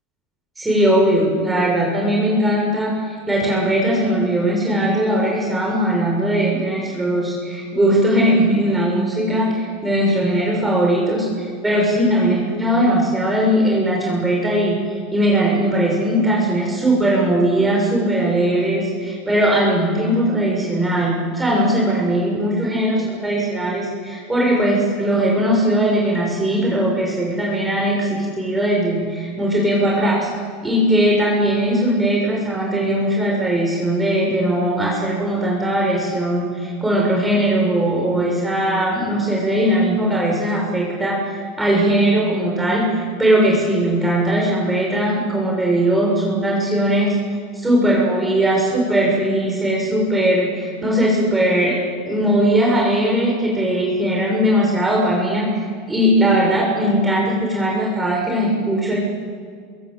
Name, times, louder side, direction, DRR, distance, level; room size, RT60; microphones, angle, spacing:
voice 1, 0.5-30.3 30.6-47.2 47.5-51.8 52.0-59.0, right 1 dB, 10° right, -3 dB, 6.8 m, -19 dB
28.0 x 22.5 x 8.6 m, 2.1 s
supercardioid pair, 120°, 0 cm